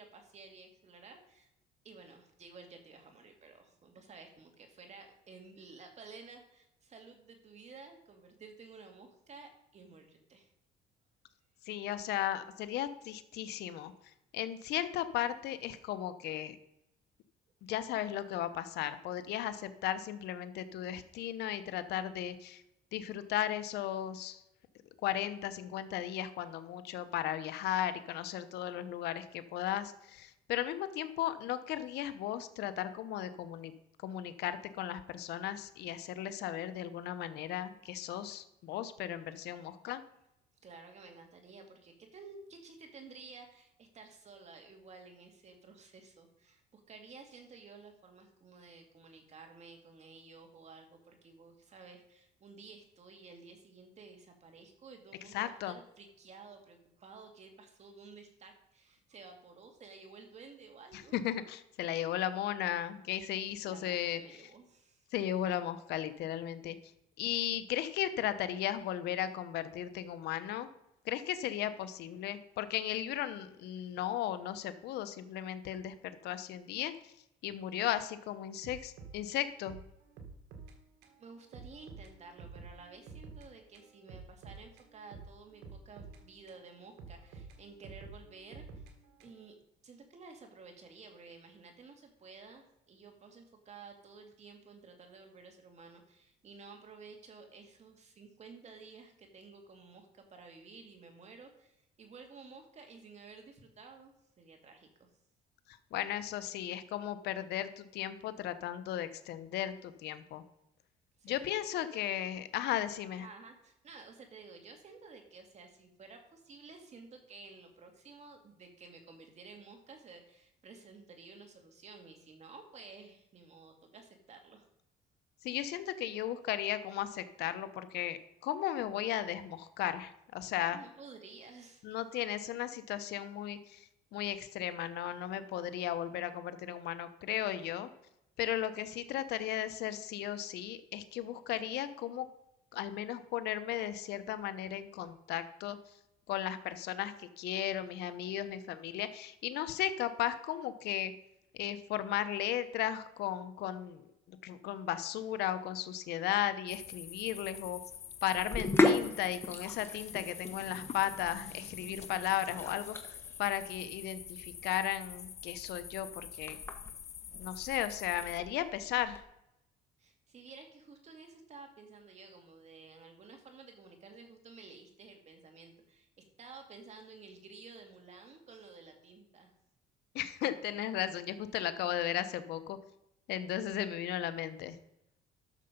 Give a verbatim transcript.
a pasear y a explorar. Y bueno, igual ya te ibas a morir, pero vos sabés, como que fuera en la plena salud de tu vida, convertirte en una mosca y morirte. Sí, o sea, sería tristísimo. En cierta parte es como que ya sabes lo que va a pasar. Podrías aceptar simplemente tu destino y tratar de disfrutar esos cuarenta, cincuenta días cuando mucho para viajar y conocer todos los lugares que puedas. Pero al mismo tiempo, ¿no querrías vos tratar como de comuni- comunicarte con las personas y hacerles saber de alguna manera que sos vos, pero en versión mosca? Claro que me encantaría, porque ¿qué, ten- qué chiste tendría estar sola igual en ese proceso? Buscaría, siento yo, las formas como de comunicarme con ellos o algo, porque vos sabes, un día estoy y al día siguiente desaparezco y todo el mundo va a Exacto. estar friqueado, preocupado, ¿qué pasó? ¿Dónde está? ¿Se evaporó? ¿Se la llevó el duende o algo? Se la llevó la mona. ¿Qué se hizo? La mona Se, me llevó. se llevó la mosca, literalmente. ¿Y crees que tratarías volver a convertirte en humano? ¿Crees que sería posible? Porque en el libro n- no, no se pudo. Simplemente él despertó hace un día y murió así como insex- insecto. Me gustaría intentarlo, pero a la vez siento de que si me pasara enfocada toda mi poca vida de mosca en querer volver, y siento que la desaprovecharía, porque imagínate no se pueda y yo paso enfocada todo el tiempo en tratar de volver a ser humano y no aprovecho esos cincuenta días que tengo como mosca para vivir y me muero igual como mosca y sin haber disfrutado, sería trágico. Bueno, eso sí, es como perder tu tiempo tratando de extender tu tiempo. Yo Sí. pienso que... Ajá, decime. Ajá. No, o sea, te digo, yo siento de que, o sea, si fuera posible, siento que en lo próximo de que me convirtiera en mosca se presentaría una solución y si no, pues ni modo, toca aceptarlo. Sí, yo siento que yo buscaría cómo aceptarlo porque ¿cómo me voy a desmoscar? O No sea, podrías. no tienes una situación muy, muy extrema, ¿no? No me podría volver a convertir en humano, creo yo. Pero lo que sí trataría de hacer sí o sí es que buscaría cómo al menos ponerme de cierta manera en contacto con las personas que quiero, mis amigos, mi familia. Y no sé, capaz como que eh, formar letras con, con, con basura o con suciedad y escribirles o pararme en tinta y con esa tinta que tengo en las patas escribir palabras o algo para que identificaran que soy yo, porque no sé, o sea, me daría pesar. Si vieras que justo en eso estaba pensando yo, como de en alguna forma de comunicarse, justo me leíste el pensamiento. Estaba pensando en el grillo de Mulan con lo de la tinta. Tienes razón, yo justo lo acabo de ver hace poco, entonces se me vino a la mente.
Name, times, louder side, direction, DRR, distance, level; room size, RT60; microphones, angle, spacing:
voice 1, 0.0-1.5 1.8-10.5 39.6-39.7 40.6-61.2 63.6-65.1 81.2-88.8 89.2-89.5 89.8-105.1 111.2-111.6 113.1-124.7 130.7-131.9 170.0-179.5, right 4 dB, 40° right, 4 dB, 2.5 m, -53 dB
voice 2, 11.7-13.9 14.3-16.6 17.6-22.6 22.9-24.4 25.0-33.7 34.0-40.0 55.3-55.8 60.9-64.2 65.1-66.8 67.2-70.7 71.0-76.9 77.4-79.8 105.7-110.4 111.2-113.3 125.4-130.8 131.8-137.9 138.4-142.3 142.7-145.8 146.3-151.1 151.6-157.8 158.2-163.1 163.4-166.6 167.4-169.2 180.1-182.8 183.3-184.8, left 12 dB, 80° left, 12 dB, 1.0 m, -36 dB
sound 1, 78.6-80.8 81.0-81.2 81.5-83.5 83.7-86.6 87.0-89.5, right 4 dB, 85° right, 1.9 m, -50 dB
sound 2, 156.7-168.4, left 9 dB, 40° left, 0.6 m, -47 dB
Sink (filling or washing), 158.4-169.2, left 2 dB, 15° left, 1.4 m, -36 dB
12.0 x 6.8 x 5.2 m, 0.82 s
cardioid pair, 110°, 17 cm